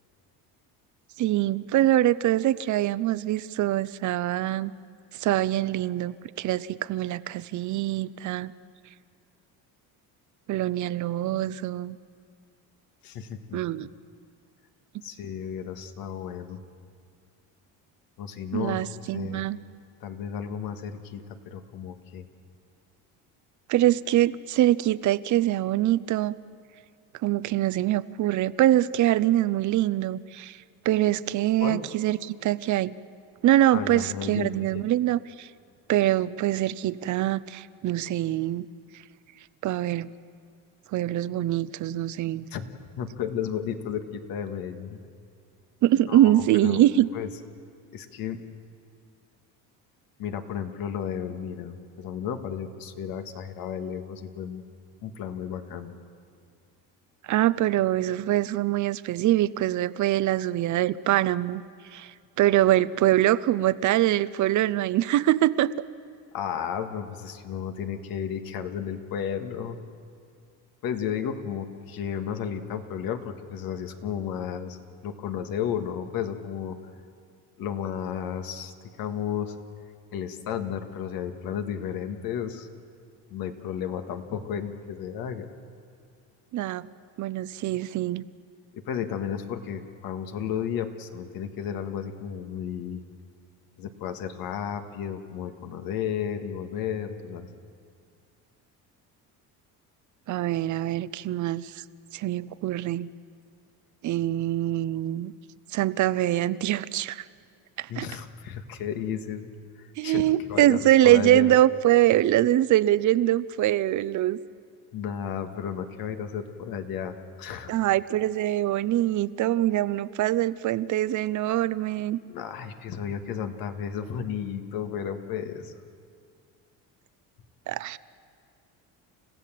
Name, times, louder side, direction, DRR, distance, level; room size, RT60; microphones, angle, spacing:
voice 1, 1.2-4.7 5.2-8.5 10.5-12.0 13.5-13.9 18.5-19.6 23.7-26.4 27.2-30.6 30.8-32.9 33.4-35.5 35.9-38.7 39.6-40.1 40.9-42.5 45.8-47.1 57.3-61.6 61.9-62.1 62.4-65.7 86.5-86.9 87.2-88.2 100.3-101.8 102.1-103.1 104.0-105.3 105.7-107.2 107.8-108.1 110.0-114.4 117.7-122.2 127.7-128.0, right 14 dB, 50° right, 17 dB, 0.7 m, -24 dB
voice 2, 13.0-13.6 15.0-16.6 18.2-19.5 20.0-22.2 31.6-31.8 33.7-34.7 42.5-42.7 43.0-45.0 46.1-46.8 47.1-47.3 47.9-48.4 50.2-54.6 55.0-55.9 66.3-69.8 70.8-76.8 77.6-78.7 79.0-79.6 80.1-82.7 83.3-85.5 88.7-93.0 93.8-97.5 107.9-109.5 109.8-111.5 114.9-117.8 122.3-125.7, left 8 dB, 65° left, 7 dB, 1.9 m, -33 dB
29.5 x 16.0 x 7.6 m, 2.3 s
cardioid pair, 110°, 38 cm